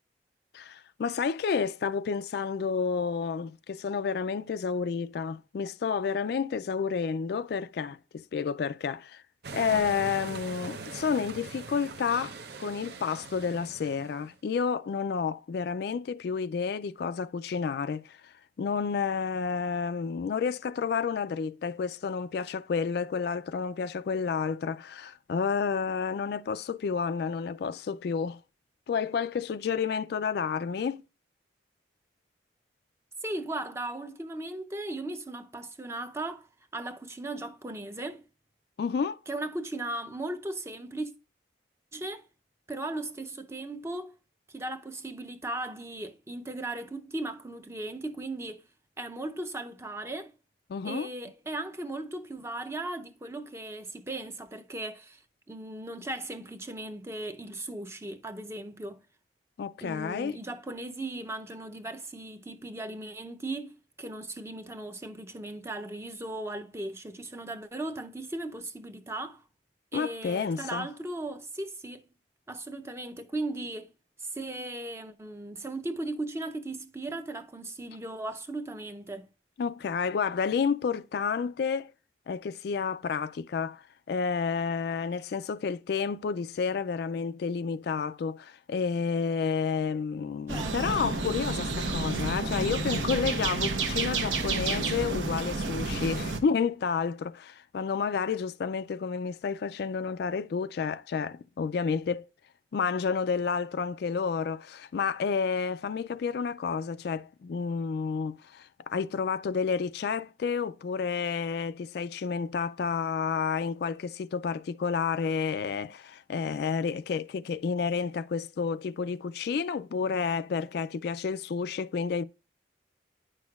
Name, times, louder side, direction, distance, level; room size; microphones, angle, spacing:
voice 1, 0.5-9.2 9.5-28.4 28.9-31.0 38.8-39.2 50.7-51.1 59.6-60.4 69.9-70.9 79.6-81.9 82.3-102.2 102.7-122.2, left 6 dB, 60° left, 0.3 m, -30 dB
sound 1, 9.4-14.3, right 4 dB, 60° right, 0.6 m, -42 dB
voice 2, 33.2-36.5 36.7-38.2 39.3-41.1 41.9-42.2 42.7-44.1 44.5-48.6 49.0-50.3 50.8-55.2 55.5-59.0 59.8-69.4 69.9-72.1 72.5-73.9 74.2-79.3 90.5-91.0, right 2 dB, 15° right, 0.6 m, -37 dB
sound 2, 90.5-96.4, right 3 dB, 85° right, 1.0 m, -30 dB
9.4 x 6.2 x 2.3 m
head